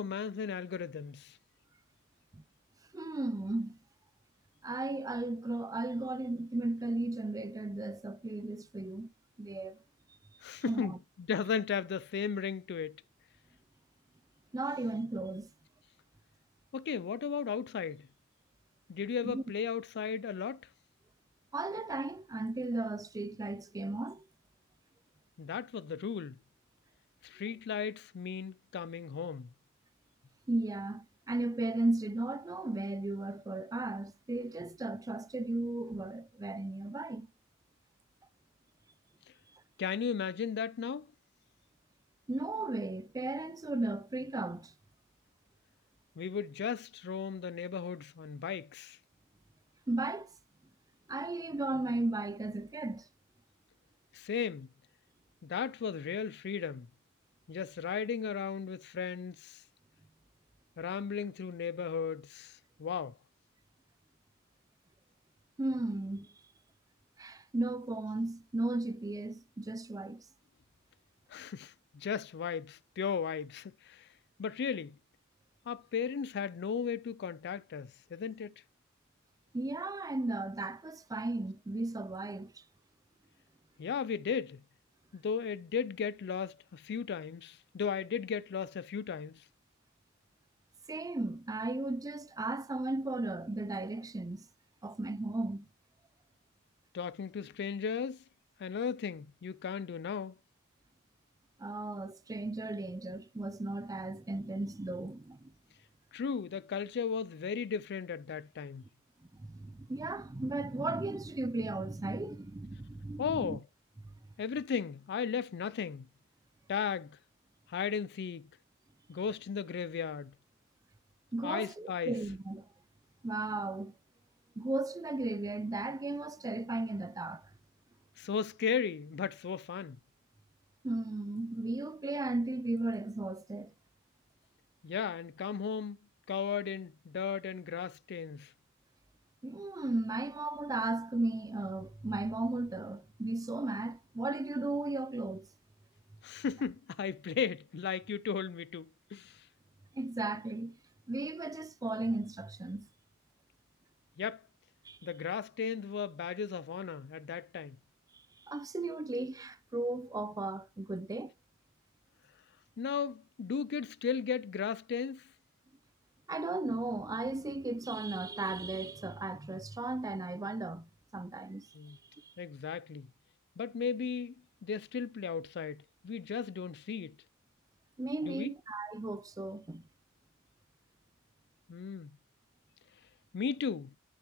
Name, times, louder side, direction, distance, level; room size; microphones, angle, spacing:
voice 1, 0.0-1.4 10.4-13.0 16.7-18.1 18.9-20.7 25.4-26.4 27.2-29.5 39.8-41.1 46.2-49.0 54.1-54.7 55.4-56.9 57.5-59.6 60.8-63.1 71.3-74.1 74.4-75.0 75.7-78.5 83.8-84.6 85.1-89.4 96.9-98.2 98.6-100.4 106.1-108.8 113.2-113.6 114.4-116.1 116.7-117.2 117.7-118.5 119.1-120.3 121.4-122.1 128.2-130.0 134.8-136.0 136.3-138.5 146.2-149.4 154.2-154.4 155.0-157.8 162.8-165.3 171.7-172.0 172.4-173.1 173.6-174.3 174.6-177.2 178.2-178.5 181.7-182.1 183.3-183.9, left 6 dB, 50° left, 0.4 m, -36 dB
voice 2, 2.9-3.8 4.6-9.1 9.4-9.8 10.6-11.0 14.5-15.5 19.2-19.4 21.5-24.3 30.5-37.3 42.3-44.7 49.9-50.3 51.1-53.1 65.6-66.3 67.2-70.2 79.5-82.6 90.9-94.5 94.8-95.7 101.6-105.5 109.3-113.6 121.3-122.7 123.2-123.9 124.6-127.5 130.8-133.7 139.4-145.5 149.9-150.7 151.1-152.9 154.8-155.0 158.1-161.3 166.3-171.7 172.2-172.3 178.0-179.9, right 2 dB, 15° right, 0.4 m, -35 dB
9.1 x 7.0 x 3.0 m
head